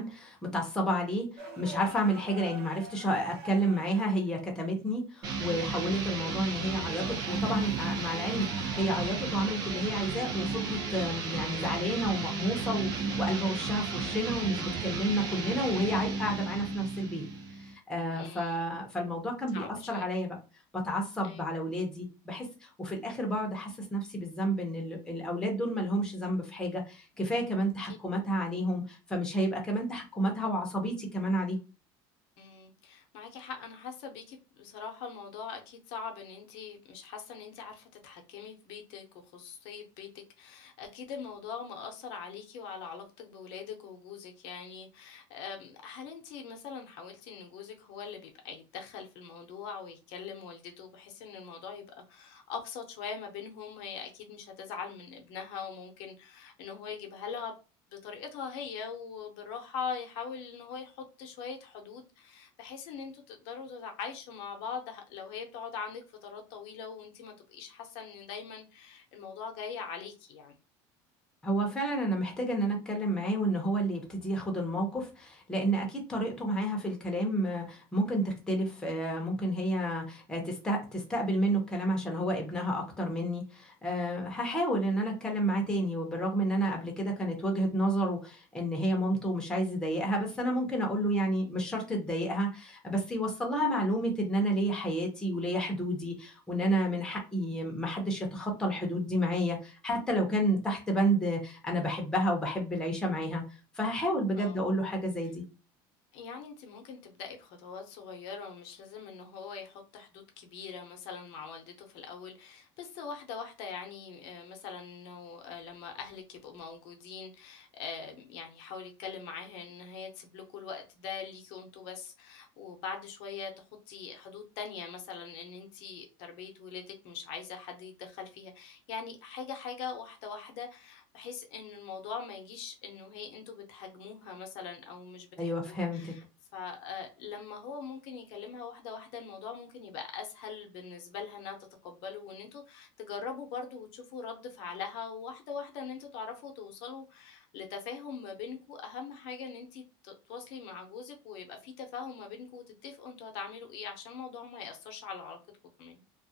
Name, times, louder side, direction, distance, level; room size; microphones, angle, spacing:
voice 1, 0.0-17.2 17.6-20.4 20.8-31.6 71.4-103.4 103.8-105.4 135.4-136.1, equal, 5° left, 0.6 m, -30 dB
Content warning, 1.4-4.5 6.5-9.2 11.6-11.8 14.1-14.4 17.3-17.5 19.6-19.9, right 3 dB, 60° right, 0.9 m, -47 dB
sound 1, 5.2-17.7, right 4 dB, 40° right, 0.5 m, -34 dB
voice 2, 18.1-18.6 19.5-20.1 21.2-21.5 27.8-28.0 32.4-39.0 39.3-40.1 40.4-57.5 57.9-70.6 84.5-84.6 104.3-104.6 105.2-105.3 106.1-136.2 136.5-141.6 141.8-155.4 155.8-156.0, left 6 dB, 70° left, 0.6 m, -42 dB
2.3 x 2.0 x 2.7 m
cardioid pair, 160°, 10 cm